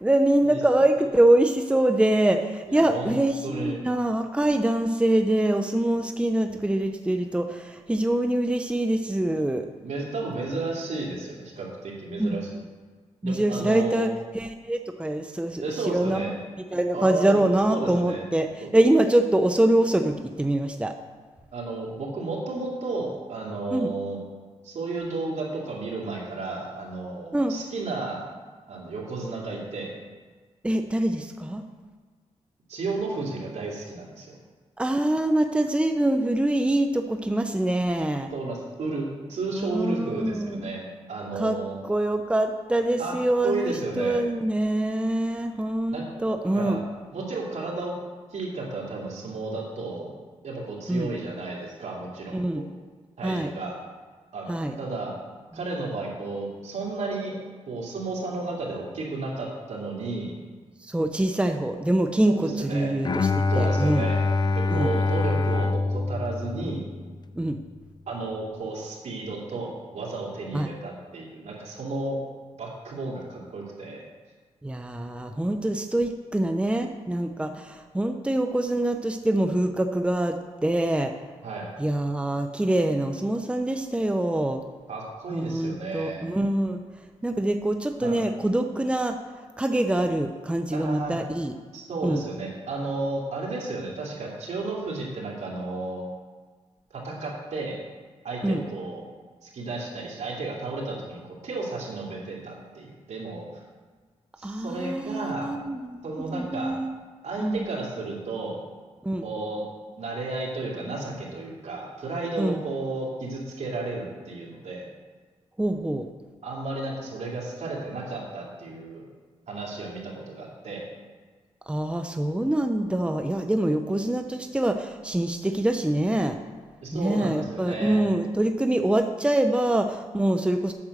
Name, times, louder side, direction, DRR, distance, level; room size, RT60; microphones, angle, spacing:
voice 1, 0.0-9.7 12.2-12.4 13.2-16.2 16.7-18.5 18.7-20.9 23.7-23.9 27.3-27.6 30.6-31.6 34.8-38.3 39.5-40.7 41.4-41.6 41.9-46.8 50.9-51.1 52.3-52.6 53.2-53.5 54.5-54.7 60.8-64.0 64.7-64.9 67.4-67.6 70.5-70.7 74.6-81.1 81.8-84.6 85.3-86.8 87.2-89.2 89.6-91.5 92.0-92.2 98.4-98.6 104.4-106.0 106.3-106.9 107.4-107.6 109.0-109.2 112.4-112.6 115.6-116.1 121.7-126.4 126.9-130.7, right 1 dB, 10° right, 6 dB, 0.7 m, -24 dB
voice 2, 2.7-3.1 3.4-3.8 9.8-12.5 13.2-14.1 15.6-16.3 16.9-17.4 17.7-18.2 18.6-18.7 21.5-24.2 24.6-28.3 28.7-29.9 32.7-34.4 38.3-40.8 41.1-41.8 43.0-43.1 43.4-44.2 45.9-46.0 46.5-46.8 47.1-47.9 48.3-50.1 50.4-52.6 53.2-53.7 54.3-55.1 55.5-57.3 57.7-60.4 62.2-62.9 63.5-64.2 64.5-66.8 68.1-72.2 72.6-74.1 81.4-81.7 84.9-86.3 88.0-88.2 90.7-91.2 91.7-96.0 96.9-97.8 98.2-99.1 99.4-103.5 104.4-105.5 106.0-106.7 107.2-108.6 109.2-109.6 109.9-114.8 116.4-119.1 119.5-120.8 126.8-128.0, right 3 dB, 70° right, -3 dB, 2.8 m, -33 dB
Bowed string instrument, 63.0-67.2, left 3 dB, 40° left, 0.5 m, -25 dB
8.6 x 6.1 x 6.7 m, 1.5 s
cardioid pair, 75°, 12 cm